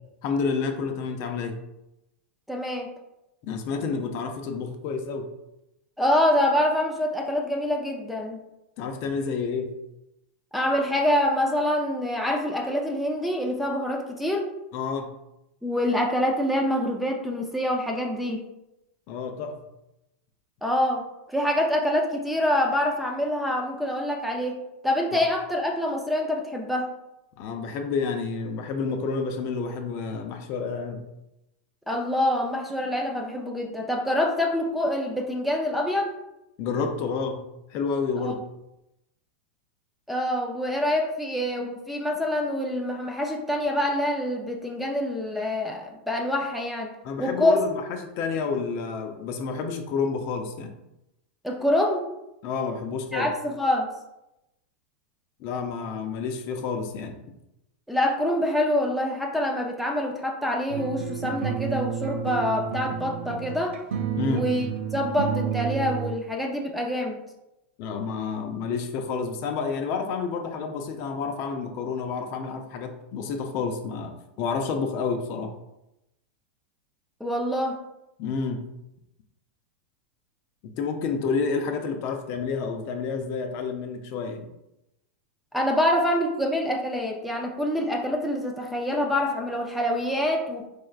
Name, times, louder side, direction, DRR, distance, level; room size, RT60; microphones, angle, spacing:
voice 1, 0.2-1.5 3.4-5.3 8.8-9.7 14.7-15.1 19.1-19.6 27.4-31.0 36.6-37.4 37.7-38.4 47.0-50.7 52.4-53.3 55.4-57.1 64.1-64.4 67.8-75.5 78.2-78.6 80.6-84.5, left 5 dB, 45° left, 5 dB, 0.6 m, -29 dB
voice 2, 2.5-2.9 6.0-8.4 10.5-14.5 15.6-18.4 20.6-26.9 31.9-36.1 38.2-38.4 40.1-46.9 47.2-47.6 51.4-52.1 53.1-53.9 57.9-63.8 64.3-64.7 64.9-67.2 77.2-77.8 85.5-90.7, left 1 dB, ahead, 1 dB, 0.5 m, -26 dB
sound 1, 60.7-66.1, right 8 dB, 85° right, 0.5 m, -31 dB
4.4 x 3.2 x 2.3 m, 0.89 s
hypercardioid pair, 130°, 6 cm